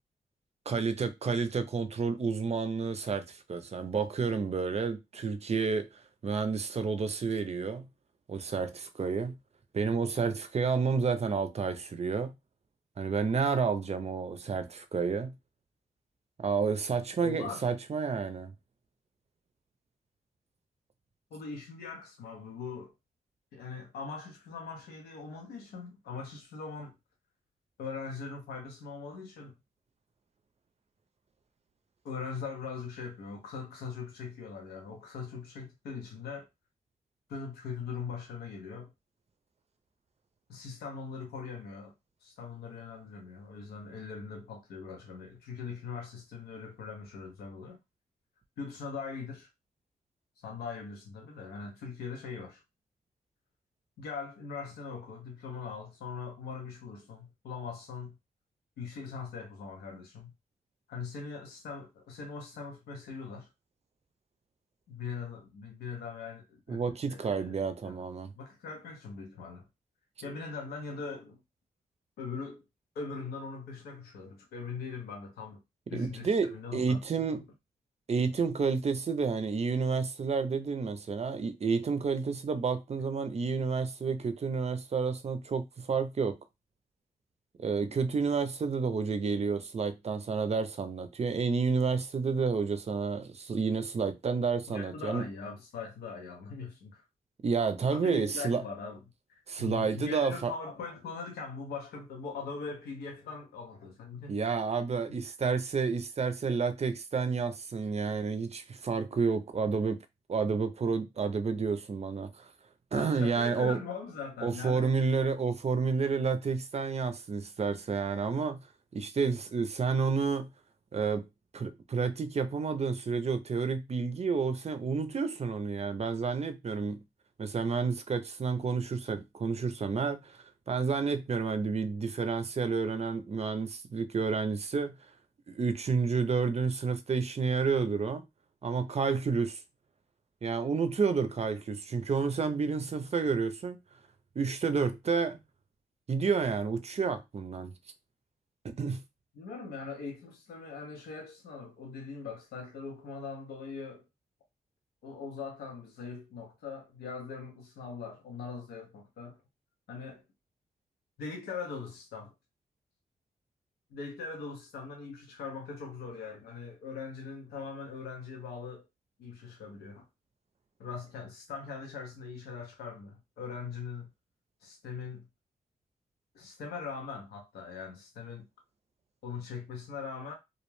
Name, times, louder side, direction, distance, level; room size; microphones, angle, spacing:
voice 1, 0.7-5.9 6.2-7.9 8.3-9.4 9.7-12.3 13.0-15.3 16.4-18.5 66.7-68.3 75.9-77.4 78.1-86.4 87.6-95.2 97.4-98.6 99.5-100.5 104.3-110.0 110.3-112.5 112.9-113.8 114.4-118.6 118.9-120.5 120.9-121.3 121.5-127.0 127.4-134.9 135.5-138.2 138.6-139.6 140.4-143.8 144.4-145.4 146.1-147.7 148.6-149.0, right 5 dB, 40° right, 0.5 m, -30 dB
voice 2, 17.2-17.6 21.3-22.9 23.5-26.9 27.8-29.5 32.0-36.5 37.3-38.9 40.5-41.9 42.2-47.8 48.6-49.5 50.4-52.6 54.0-58.2 58.8-60.3 60.9-63.5 64.9-66.8 67.1-68.0 68.3-69.7 70.2-71.4 72.2-72.6 72.9-75.6 75.9-77.3 94.7-97.0 97.9-99.0 99.6-104.4 105.1-105.2 112.9-115.0 149.4-154.0 155.0-159.4 159.9-160.2 161.2-162.3 163.9-168.8 169.2-170.1 170.8-174.1 174.6-175.3 176.3-178.5 179.2-180.3, left 5 dB, 90° left, 0.6 m, -41 dB
2.3 x 2.0 x 3.1 m
supercardioid pair, 40°, 16 cm